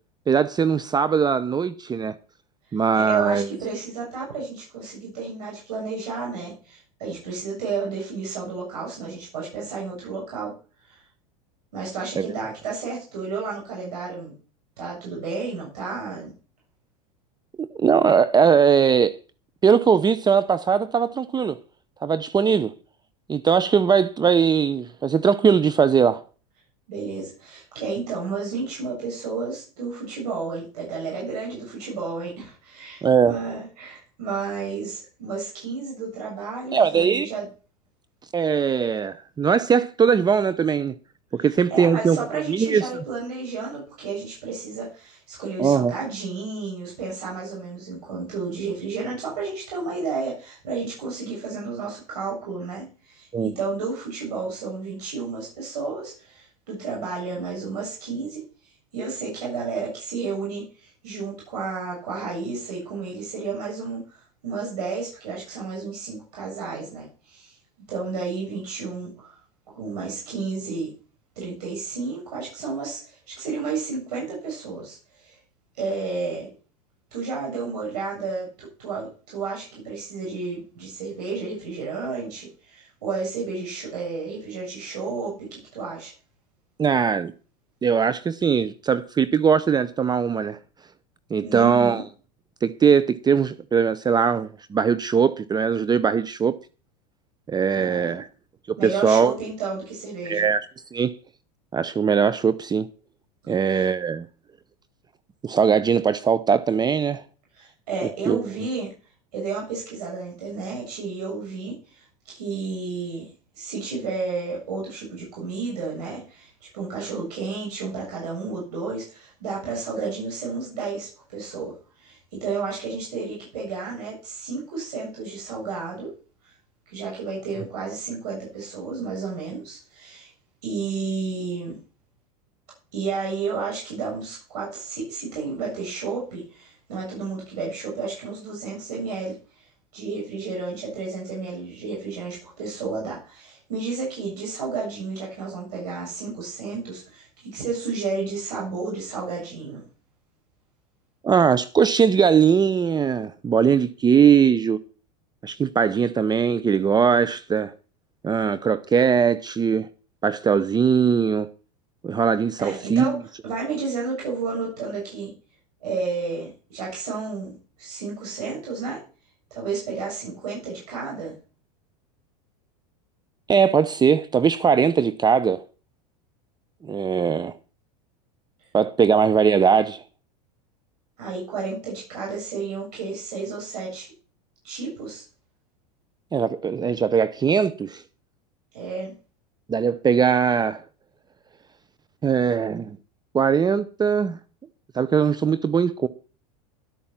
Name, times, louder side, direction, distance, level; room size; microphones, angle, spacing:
voice 1, 0.3-2.1 2.7-3.5 12.2-12.3 17.6-19.2 19.6-21.6 22.0-22.7 23.3-26.2 33.0-33.3 36.7-37.3 38.3-40.9 41.3-42.2 42.5-42.8 45.6-45.9 53.3-53.5 86.8-87.3 87.8-90.6 91.3-92.0 92.6-96.6 97.5-98.3 98.7-99.3 100.2-100.6 100.9-101.1 101.7-102.9 103.5-104.2 105.4-107.2 108.3-108.4 151.2-154.8 155.4-157.7 158.2-159.9 160.2-161.5 162.0-163.2 173.5-175.6 176.8-177.5 178.7-180.0 186.3-188.0 189.7-190.8 192.2-193.0 193.3-194.4 194.9-196.1, right 6 dB, 20° right, 0.7 m, -20 dB
voice 2, 2.9-10.5 10.9-11.0 11.7-14.3 14.8-16.3 26.9-37.5 41.4-58.4 58.9-67.5 67.9-69.4 69.8-70.9 71.4-75.4 75.7-76.5 77.1-86.1 91.4-92.0 97.7-98.2 98.8-100.5 103.5-103.9 107.5-108.9 109.3-113.3 113.5-126.1 126.9-130.3 130.6-131.8 132.9-139.4 139.9-149.8 162.6-163.2 163.4-165.3 165.8-169.0 169.5-171.3 181.2-184.1 184.6-185.2 188.7-189.1, right 4 dB, 75° right, 7.2 m, -32 dB
11.5 x 8.7 x 7.3 m
hypercardioid pair, 100°, 20 cm